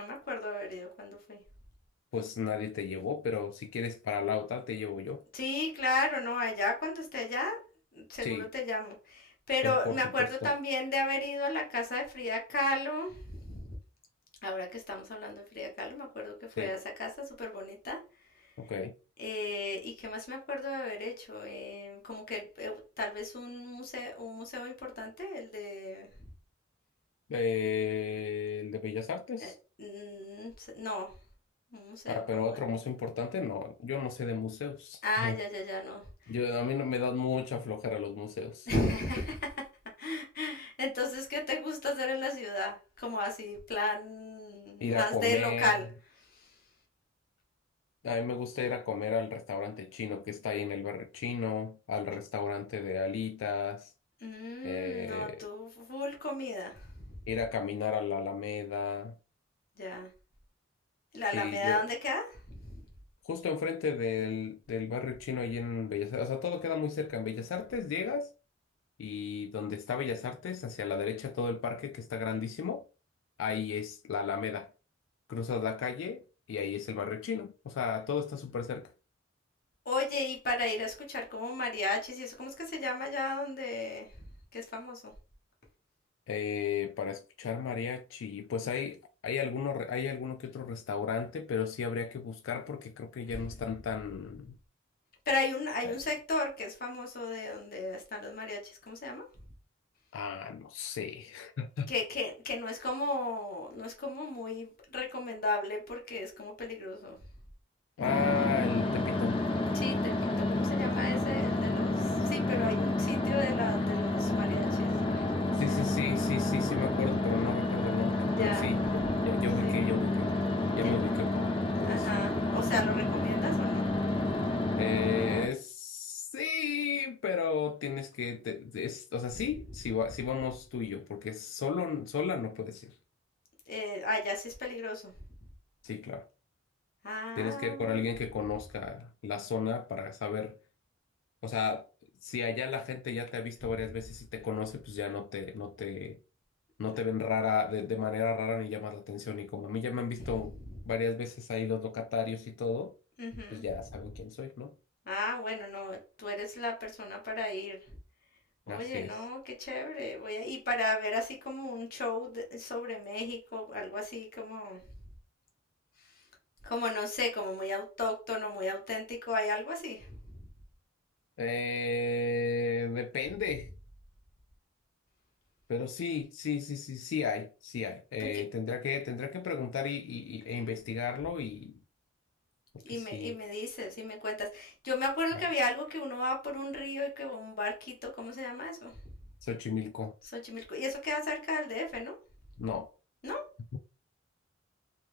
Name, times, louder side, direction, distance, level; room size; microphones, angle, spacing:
voice 1, 0.0-1.4 5.3-7.6 7.9-13.8 14.4-17.1 17.4-18.0 19.2-26.1 29.4-29.5 29.8-31.1 31.7-32.6 35.0-36.4 38.7-39.5 40.0-45.8 54.2-57.1 59.8-60.1 61.1-62.8 79.8-84.1 84.5-85.1 93.3-93.4 95.3-99.2 101.9-107.2 109.7-115.8 118.3-118.7 119.6-119.8 121.9-123.8 133.7-135.1 137.0-138.0 146.9-147.0 150.2-150.4 153.2-153.6 155.1-157.8 158.7-164.8 166.6-170.2 178.2-178.3 182.8-189.0 190.3-192.1 193.2-193.4, left 2 dB, 50° left, 1.2 m, -35 dB
voice 2, 2.1-5.2 8.2-8.5 9.6-10.5 16.6-16.7 18.6-18.9 27.3-29.6 32.1-35.4 36.3-38.7 44.8-45.7 48.0-53.9 54.6-55.4 57.3-59.1 61.3-61.8 63.2-68.3 69.0-72.8 73.4-74.7 75.3-76.2 76.5-78.9 86.3-94.6 95.8-96.0 100.1-101.9 108.0-109.4 115.6-120.3 120.8-122.1 124.8-132.9 135.8-136.3 137.4-140.6 141.4-141.9 142.2-146.2 146.8-150.5 150.9-152.9 153.5-154.7 158.7-159.2 171.4-173.7 175.7-181.7 182.9-183.4 185.3-185.4 189.4-190.1 192.6-192.9 193.7-193.8, left 6 dB, 90° left, 0.3 m, -34 dB
sound 1, 108.0-125.5, left 2 dB, 30° left, 0.5 m, -30 dB
3.4 x 3.0 x 3.2 m
head